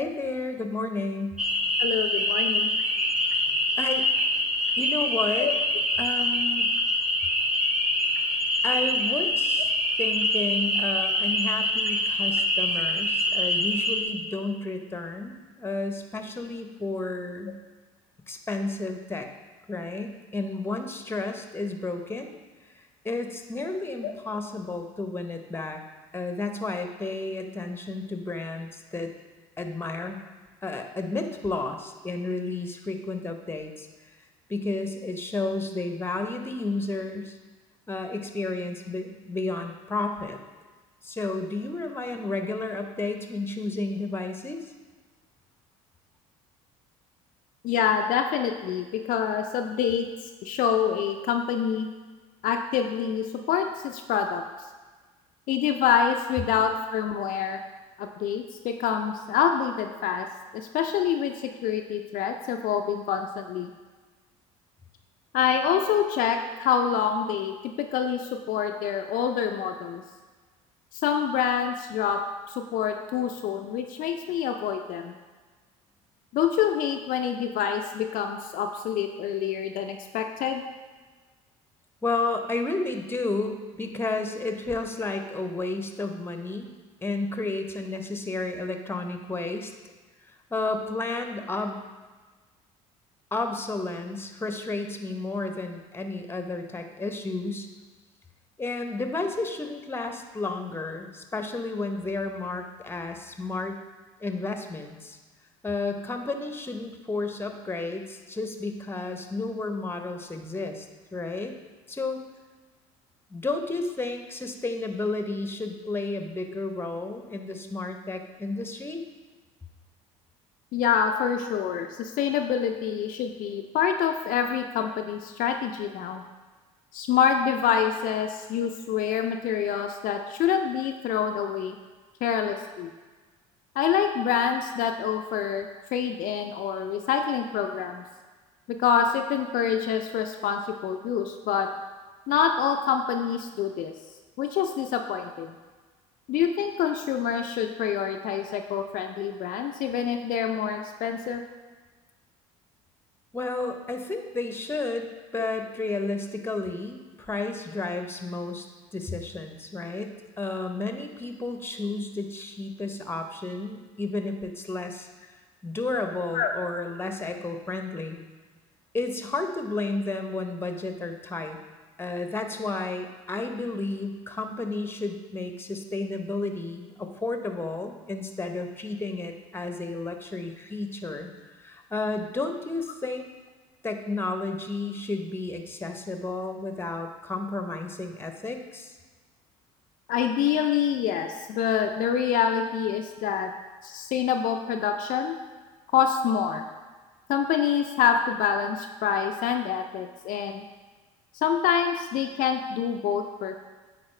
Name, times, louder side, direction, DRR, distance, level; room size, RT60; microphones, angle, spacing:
voice 1, 0.0-1.4 3.8-4.1 4.8-5.5 6.0-6.7 8.6-9.7 10.0-17.5 18.3-19.3 19.7-22.3 22.7-25.8 26.1-29.1 29.6-30.2 30.6-33.9 34.5-37.4 37.9-40.4 41.0-44.7 82.0-86.7 87.0-89.7 90.2-91.8 93.3-97.7 98.6-103.8 104.2-105.2 105.6-110.9 111.1-111.5 111.9-112.2 113.3-119.0 153.3-158.7 158.9-160.1 160.4-165.4 165.6-168.2 168.9-171.6 172.0-183.3 183.8-189.0, left 3 dB, 15° left, 5 dB, 0.8 m, -32 dB
sound 1, 1.4-14.0, left 1 dB, 5° right, 1.1 m, -25 dB
voice 2, 1.8-2.7 5.4-5.5 24.0-24.1 47.6-50.1 50.4-51.9 52.4-54.4 55.5-57.6 58.0-60.3 60.5-63.7 65.3-70.0 70.9-72.2 72.5-75.2 76.3-80.6 120.7-126.2 126.9-131.8 132.2-132.9 133.8-138.0 138.8-141.7 142.3-143.9 144.4-145.6 146.3-151.4 155.4-155.5 166.3-166.5 190.1-193.5 193.8-195.3 195.9-196.6 197.3-200.6 201.3-203.6, left 8 dB, 55° left, 5 dB, 0.4 m, -26 dB
8.8 x 4.2 x 3.2 m, 1.3 s
hypercardioid pair, 65°, 17 cm